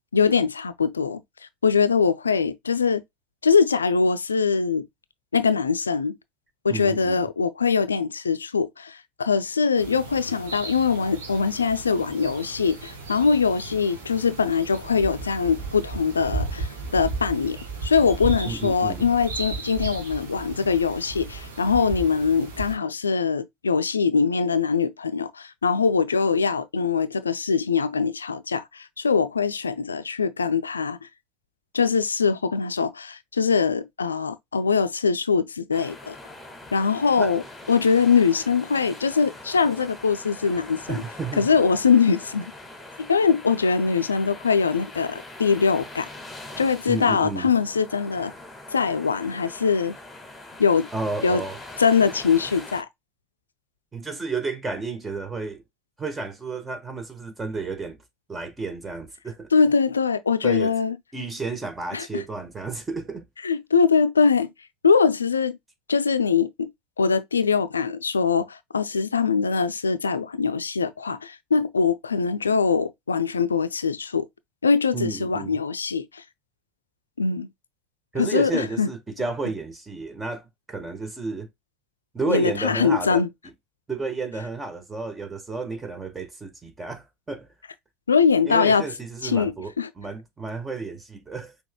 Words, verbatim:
有点差不多。我觉得我会就是就是假如我是那个男生，我觉得嗯嗯嗯。我会有点吃醋，可是又会想到，因为我们我们现在是玩游戏，然后游戏就是本来就会有这样不同的的扮演，所以我不能嗯嗯说，嗯。因为今今天我们玩这个游戏，然后你们刚好是游戏里面的男女朋友，然后我就要因为这个事情要跟你吵架，所以我会选择去跟他，就是事后跟他说，就是呃呃，我有吃醋之类的。然那后我觉得女生会，就是虽然这个故事是男生，可是我是女生，因为我觉得女生都会有那个第六感，就会知嗯嗯道他嗯。们是真的在玩，还是有哦有哦。真的情绪在。你就是有点感应，觉得会会想说他他们是不是真的有点来电这样子，对对对，我觉会有得预先想把它切断这样子。对对对，如果其实就是你我的第六感说，哦，其实他们真的是在玩游戏的话，那我可能就完全不会吃醋，因为就只是玩嗯嗯。游戏。嗯，可是有可是 些人就是比较会演戏，那可能就是如果演得演得他很好的很真。如果演得很好的时候，有的时候你可能会被刺激到。如果演因为有些人到要其实是蛮亲不蛮蛮会演戏的。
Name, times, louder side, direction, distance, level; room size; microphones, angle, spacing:
voice 1, 0.1-1.2 1.6-3.0 3.4-4.9 5.3-6.2 6.6-31.0 31.7-36.2 36.7-37.4 37.7-41.0 41.4-42.5 43.0-46.1 46.6-48.3 48.7-49.9 50.6-50.9 51.2-51.4 51.8-52.9 59.5-61.0 61.9-62.2 63.4-64.5 64.8-65.6 65.9-66.7 67.0-74.3 74.6-76.2 77.2-77.5 78.2-78.9 82.3-83.3 88.1-88.9 89.2-89.9, left 5 dB, 85° left, 0.4 m, -22 dB
voice 2, 6.7-7.3 18.4-19.1 37.2-37.3 40.9-41.5 46.9-47.5 50.9-51.6 53.9-55.6 56.0-58.0 58.3-59.5 60.4-60.7 61.1-63.2 74.9-75.6 78.1-81.5 82.1-83.2 83.9-87.5 88.4-91.5, right 4 dB, 20° right, 1.3 m, -31 dB
sound 1, 9.8-22.7, right 3 dB, 75° right, 1.5 m, -35 dB
sound 2, 35.7-52.8, left 2 dB, 5° left, 1.9 m, -42 dB
6.1 x 3.4 x 2.2 m
figure-of-eight pair, 75°, 0 cm